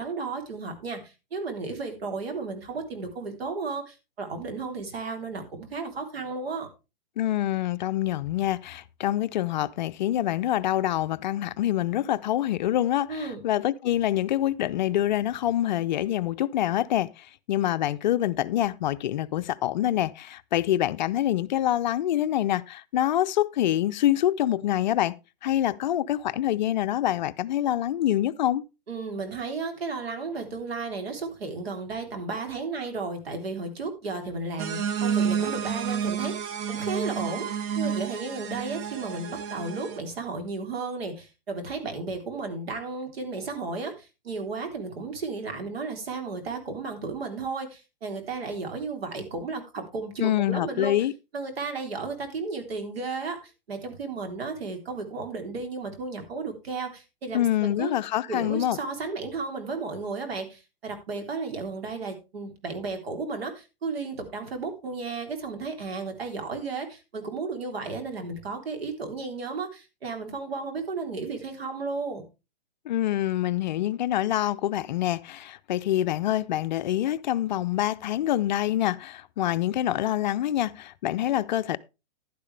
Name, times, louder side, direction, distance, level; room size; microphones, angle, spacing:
voice 1, 0.0-6.7 13.1-13.4 28.9-51.0 51.3-57.9 58.3-72.3, right 4 dB, 85° right, 3.5 m, -34 dB
voice 2, 7.2-25.2 25.4-28.6 50.2-51.1 57.3-58.8 72.9-81.8, left 12 dB, 50° left, 0.6 m, -26 dB
sound 1, 34.6-40.0, right 7 dB, 20° right, 0.4 m, -30 dB
11.0 x 10.5 x 3.3 m
hypercardioid pair, 150°, 30 cm